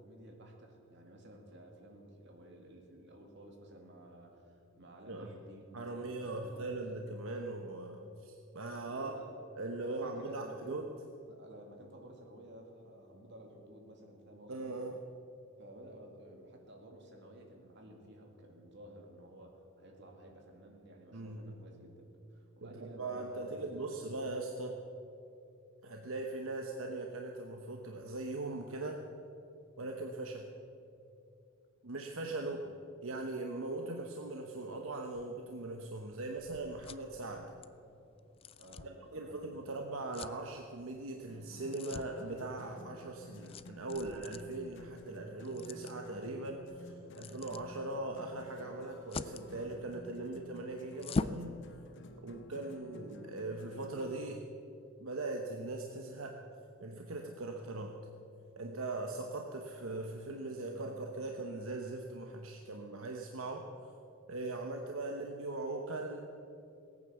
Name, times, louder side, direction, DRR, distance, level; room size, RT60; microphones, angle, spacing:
voice 1, 0.0-6.7 8.9-9.3 9.8-10.8 11.3-14.7 15.6-24.0 32.4-32.7 38.6-39.7, right 1 dB, 55° right, 1 dB, 2.3 m, -54 dB
voice 2, 5.7-9.1 9.6-10.9 14.5-15.0 21.1-21.5 22.6-24.8 25.8-29.0 29.8-30.5 31.8-32.6 33.0-37.5 39.1-51.6 52.2-54.4 55.0-56.4 56.8-58.0 58.6-63.7 64.3-66.2, right 2 dB, 75° right, 2 dB, 1.0 m, -40 dB
sound 1, 35.1-51.5, left 3 dB, 25° left, 0.3 m, -46 dB
sound 2, 41.3-54.4, left 2 dB, 55° left, 0.9 m, -53 dB
17.5 x 9.3 x 7.1 m, 2.7 s
head